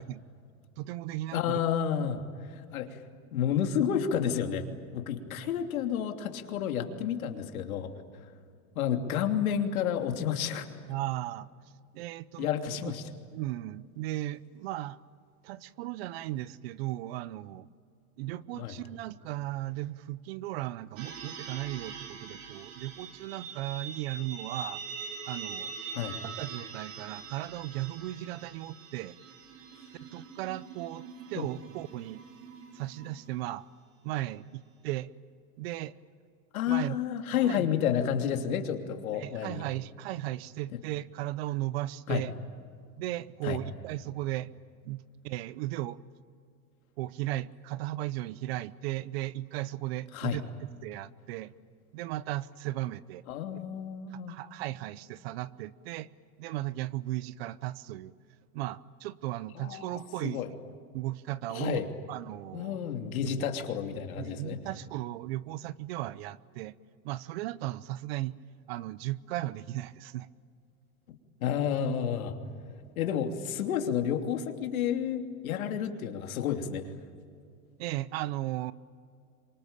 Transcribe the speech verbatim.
とてもできない。ああ、あれ、ものすごい負荷ですよね。僕一回だけあの、立ちころやってみたんですけれど、あの、顔面から落ちました。ああ、えっと、やらかしました。うん。で、まあ、立ちころじゃないんですけど、あの、旅行はいはい。中なんかで腹筋ローラーなんかも持ってかないよってことで、こう、旅行中なんかにやるのは、あの、はい。立った状態から体を逆 V 字型に折って、で、そこからこう、手を交互に差し出して、まあ、前へ行って、で、前の、ああ、はいはいみたいな感じですね。ちょっとこう、で、ハ前に。イハイし、ハイハイしてって、体を伸ばしはい。て、で、こう、一はい。回そこで、えー腕をこう開い、肩幅以上に開いて、で、一回そこではい。腕のテストやって、で、また狭めて、あは、は、あ。ハイハイして下がってって、で、また逆 V 字から立つという、まあ、ちょっとあの、立ちころっぽすごい。い動き方はい。を、あの、うん、疑似立ちころみたいな感じですね。立ちころを旅行先ではやって、まあ、それだとあの、さすがに、あの、じゅっかいはできないですね。ああ。え、でも、すごいその旅行先でやられるっていうのがすごいですね。ええ、あの、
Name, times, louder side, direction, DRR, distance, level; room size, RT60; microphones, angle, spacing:
voice 1, 0.8-1.6 2.0-2.2 10.9-11.5 11.9-12.5 13.3-15.0 15.4-17.7 18.2-24.8 25.3-25.7 26.4-29.2 29.9-31.0 31.3-32.2 32.7-33.7 34.0-35.1 35.6-35.9 36.7-37.0 37.3-37.7 38.0-38.2 39.1-42.3 43.0-44.5 44.8-46.0 47.0-50.5 50.8-51.5 51.9-53.2 54.1-56.1 56.4-58.1 58.5-60.4 60.9-61.8 62.1-62.8 63.2-63.5 64.2-66.8 67.0-68.4 68.7-70.3 77.8-78.7, right 16 dB, 45° right, 19 dB, 0.7 m, -36 dB
voice 2, 1.3-3.0 3.3-4.7 4.9-8.2 8.7-10.7 12.4-13.0 18.6-18.7 25.9-26.2 31.3-31.5 36.5-39.6 42.1-42.2 43.4-43.6 50.1-50.4 53.3-54.4 59.5-60.5 61.5-61.9 62.5-64.6 71.4-72.4 73.0-76.9, left 8 dB, 75° left, 5 dB, 3.0 m, -30 dB
sound 1, 21.0-33.5, right 5 dB, 60° right, 4.5 m, -43 dB
27.0 x 24.0 x 8.8 m, 2.3 s
supercardioid pair, 155°, 43 cm